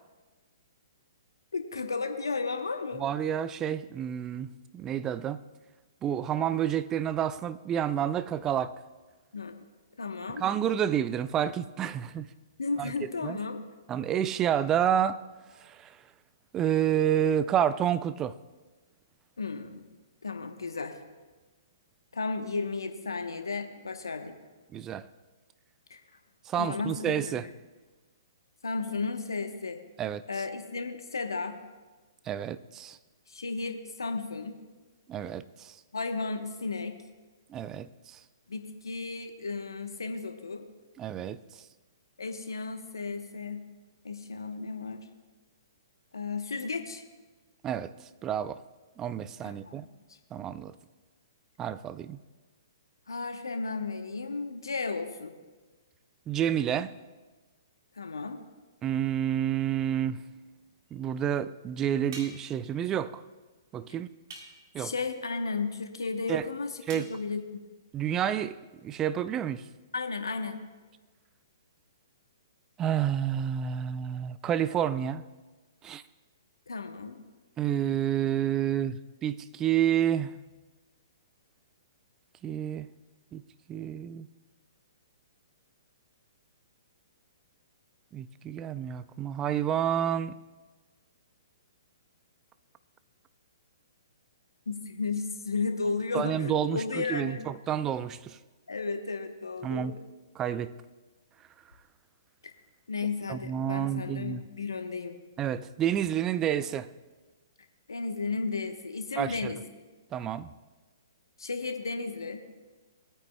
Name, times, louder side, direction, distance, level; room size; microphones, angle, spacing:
voice 1, 1.5-3.0 9.3-9.6 10.0-10.4 12.6-13.6 19.4-19.8 20.2-21.0 22.1-24.4 25.9-26.0 26.6-27.5 28.6-29.8 30.3-31.6 33.3-34.6 35.9-37.0 38.5-40.6 42.2-43.6 44.0-45.1 46.1-47.0 49.4-49.9 53.1-55.3 58.0-58.4 64.8-67.6 69.9-70.6 76.7-77.2 94.7-97.4 98.7-99.9 102.4-102.5 102.9-105.2 107.9-109.6 111.4-112.4, left 4 dB, 75° left, 1.0 m, -34 dB
voice 2, 2.9-5.4 6.0-8.7 10.4-12.3 12.8-12.9 13.2-13.4 13.9-15.2 15.6-16.0 16.5-18.4 24.7-25.1 26.5-27.5 30.0-30.2 32.3-33.0 35.1-35.7 37.5-38.2 41.0-41.4 47.6-47.9 48.2-48.6 49.0-49.9 50.3-50.8 51.6-52.2 56.3-57.0 58.8-60.2 60.9-63.2 63.7-64.1 64.7-64.9 66.3-66.5 66.9-67.1 67.9-69.7 72.8-75.3 75.8-76.0 77.6-80.4 82.4-82.9 83.3-83.4 83.7-84.3 88.1-90.3 96.1-98.4 99.6-99.9 100.4-100.7 103.3-104.4 105.4-106.9 109.2-109.5 110.1-110.5, right 10 dB, 20° right, 0.3 m, -29 dB
sound 1, 62.1-62.6 64.3-64.8 66.9-67.2, right 3 dB, 55° right, 1.9 m, -45 dB
21.0 x 9.0 x 2.2 m
figure-of-eight pair, 120°, 2 cm